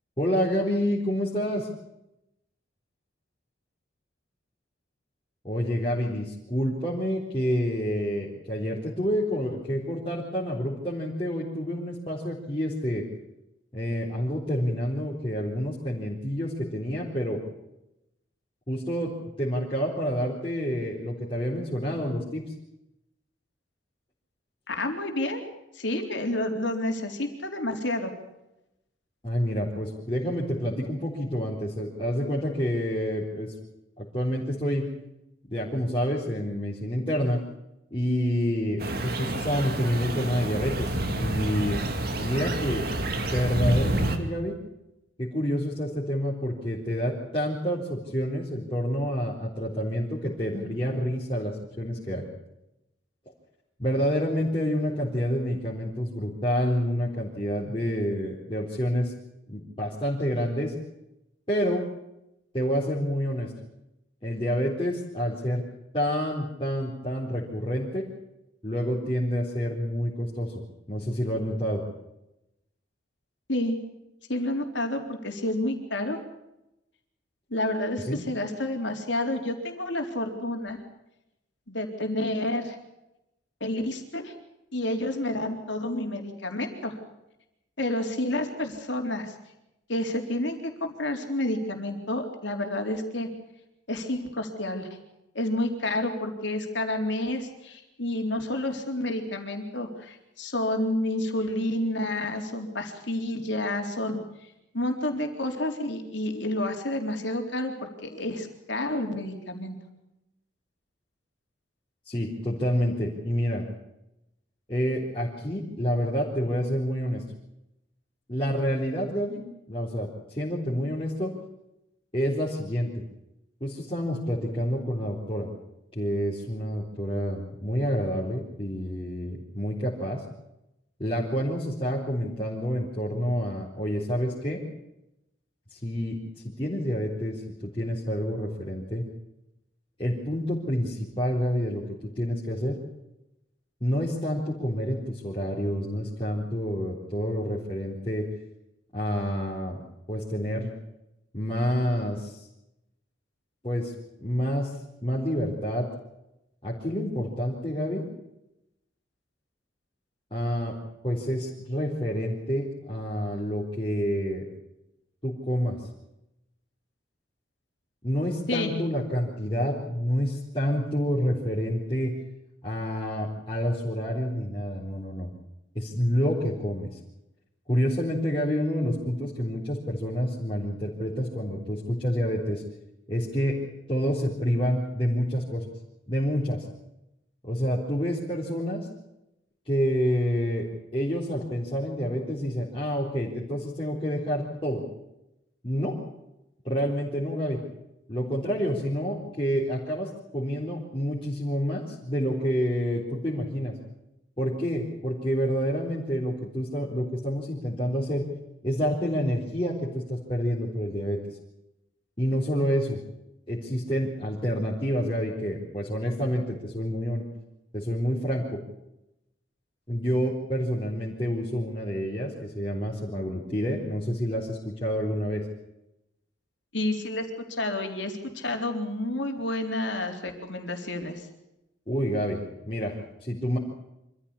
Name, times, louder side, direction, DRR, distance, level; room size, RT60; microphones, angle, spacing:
voice 1, 0.2-1.7 5.4-13.0 13.7-17.4 18.7-22.4 29.2-33.5 34.0-34.9 35.5-37.4 37.9-41.8 42.2-42.9 43.2-44.6 45.2-52.3 53.8-59.1 59.5-60.7 61.5-61.9 62.5-63.5 64.2-65.6 65.9-68.1 68.6-70.6 70.9-71.8 78.0-78.2 112.1-113.7 114.7-117.2 118.3-119.4 119.7-121.3 122.1-123.0 123.6-125.5 125.9-130.2 131.0-134.6 135.7-136.2 136.6-139.0 140.0-142.8 143.8-148.3 148.9-149.8 150.1-150.7 151.3-152.5 153.6-153.9 154.2-154.7 155.0-155.9 156.6-158.0 160.3-160.8 161.0-164.5 165.2-165.8 168.0-172.2 172.6-175.3 175.7-177.0 177.7-182.6 183.1-185.7 186.1-186.7 187.4-188.9 189.7-194.8 195.6-196.0 196.6-197.6 198.1-203.7 204.4-208.2 208.6-211.2 212.2-213.0 213.5-217.2 217.7-218.6 219.9-225.4 231.9-233.6, equal, 25° left, -6 dB, 4.0 m, -28 dB
voice 2, 24.7-25.4 25.7-28.1 73.5-73.8 74.3-76.2 77.5-80.8 81.7-82.8 83.6-84.3 84.7-86.9 87.8-89.3 89.9-93.3 93.9-94.9 95.3-104.2 104.7-109.8 168.5-168.7 226.7-231.3, left 1 dB, 65° left, 4 dB, 3.9 m, -29 dB
sound 1, 38.8-44.2, right 1 dB, 50° right, 2.6 m, -29 dB
26.0 x 15.0 x 8.5 m, 0.87 s
head